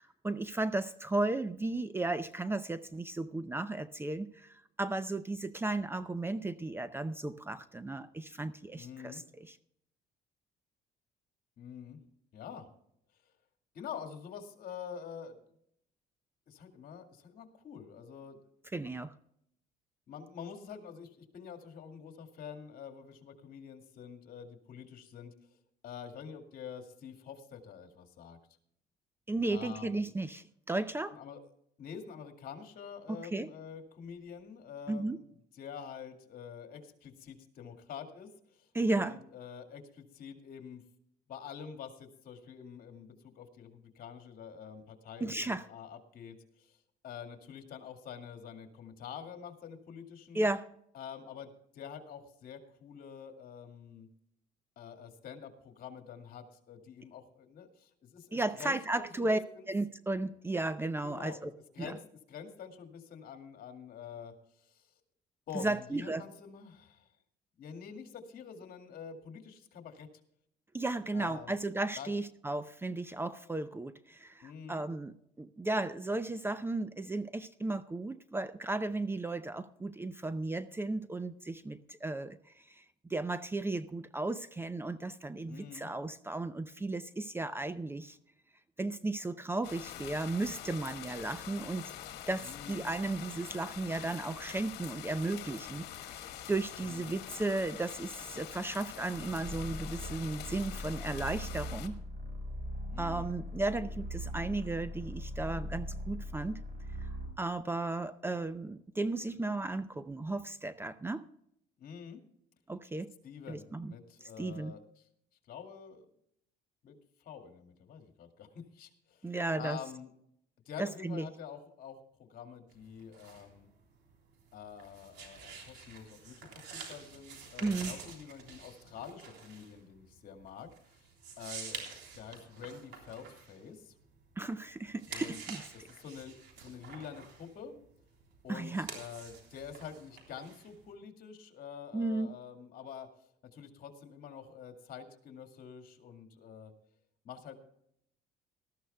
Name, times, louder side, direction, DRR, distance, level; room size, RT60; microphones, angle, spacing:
voice 1, 0.0-9.2 9.5-9.6 18.7-19.1 29.3-31.1 33.1-33.5 34.9-35.2 38.7-39.2 45.2-45.6 50.3-50.7 58.3-59.4 59.7-61.5 61.8-62.0 65.5-66.2 70.7-82.8 83.1-88.2 88.8-91.8 92.3-102.0 103.0-106.6 107.4-111.2 112.7-113.1 113.5-113.9 114.4-114.7 119.2-119.8 120.8-121.3 127.6-127.9 134.4-135.7 138.5-138.9 141.9-142.3, right 2 dB, 15° right, 12 dB, 0.5 m, -35 dB
voice 2, 8.7-9.2 11.6-12.0 12.3-12.7 13.7-15.4 16.5-18.4 20.1-25.3 25.8-28.4 29.5-30.0 31.1-31.4 31.8-35.3 35.5-38.7 38.9-40.8 41.3-46.8 47.0-50.4 50.9-54.1 54.8-59.7 61.0-62.0 62.3-64.9 65.5-67.1 67.6-70.1 71.1-71.5 72.0-72.1 74.4-74.8 85.4-85.9 92.4-92.9 96.8-97.1 102.9-103.3 111.8-112.2 113.2-115.1 115.5-116.1 116.8-120.1 120.7-123.7 124.5-130.7 130.9-131.0 131.4-133.9 135.1-135.4 135.7-137.7 138.4-143.1 143.5-146.7 147.2-147.6, left 7 dB, 60° left, 5 dB, 2.2 m, -47 dB
sound 1, 89.6-101.9, left 11 dB, 75° left, 1.5 m, -45 dB
sound 2, 99.1-107.4, equal, 60° right, 4.7 m, -40 dB
sound 3, 122.7-134.4 134.8-140.9, right 6 dB, 85° right, 3.5 m, -48 dB
19.0 x 13.5 x 2.3 m, 0.72 s
cardioid pair, 110°, 17 cm